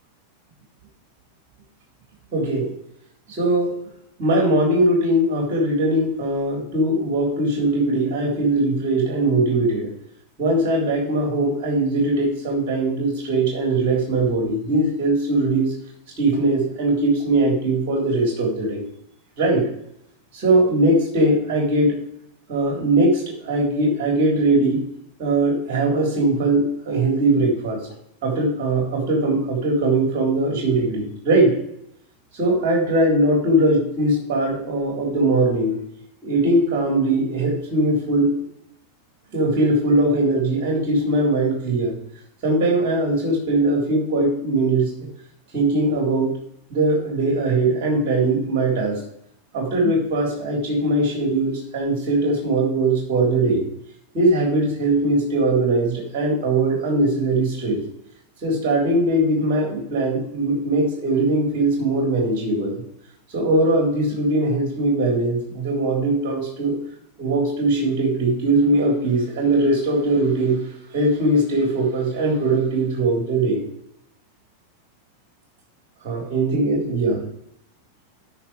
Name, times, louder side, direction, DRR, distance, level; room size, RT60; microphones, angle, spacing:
voice 1, 2.3-2.8 3.3-3.7 4.2-9.9 10.4-15.7 16.2-18.9 19.4-19.7 20.3-22.0 22.5-24.8 25.2-27.8 28.2-31.6 32.3-35.8 36.2-38.4 39.3-41.9 42.4-44.9 45.5-46.3 46.7-49.0 49.5-53.7 54.1-57.8 58.4-62.8 63.3-66.7 67.2-70.6 70.9-73.6 76.0-77.2, right 2 dB, 45° right, -1 dB, 4.0 m, -20 dB
13.5 x 5.8 x 3.3 m, 0.73 s
figure-of-eight pair, 90°, 0 cm